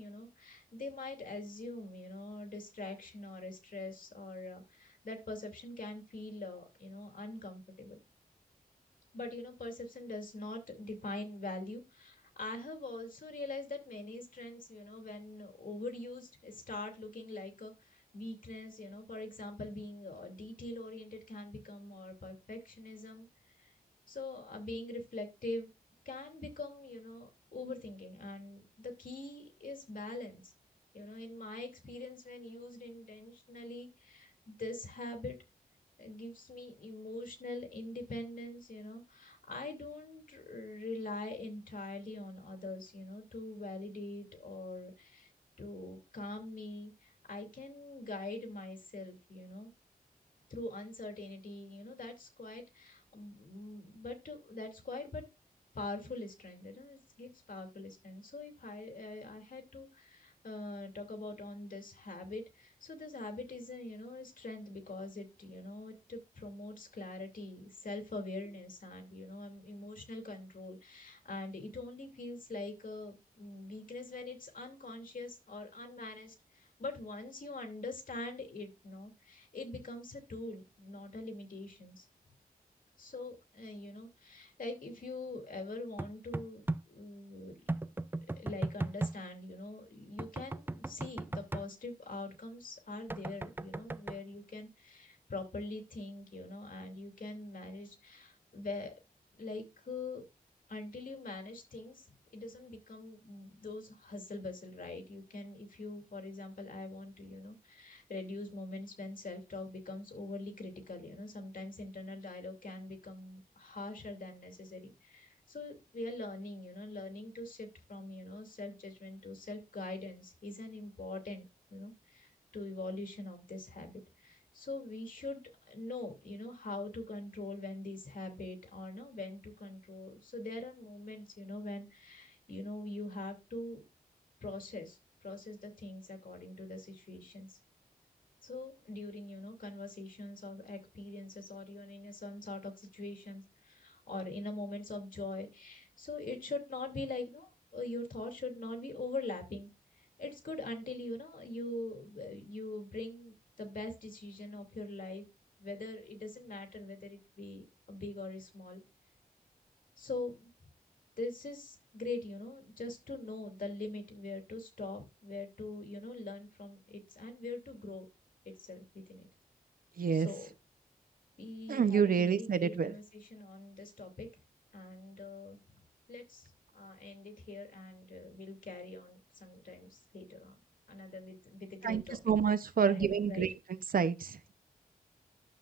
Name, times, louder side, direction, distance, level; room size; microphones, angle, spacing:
voice 1, 0.0-8.0 9.1-23.7 24.1-25.7 26.0-30.5 30.9-35.4 36.0-45.3 45.6-49.7 50.5-55.2 55.7-82.1 83.0-87.6 88.3-98.9 99.3-100.2 100.7-121.4 121.7-133.8 134.4-137.6 138.4-155.2 155.6-158.8 160.0-160.5 161.2-168.0 168.4-169.3 170.1-170.5 171.4-174.3 174.7-175.6 176.1-180.6 180.9-182.5 182.8-183.5, left 2 dB, 60° left, 2.7 m, -44 dB
sound 1, 86.0-86.8 87.7-89.2 90.2-91.6 93.1-94.2, right 2 dB, 15° right, 0.3 m, -36 dB
voice 2, 171.7-172.9 181.8-183.5 183.9-184.5, right 6 dB, 70° right, 0.8 m, -28 dB
11.5 x 7.3 x 2.5 m
wide cardioid pair, 100°, 16 cm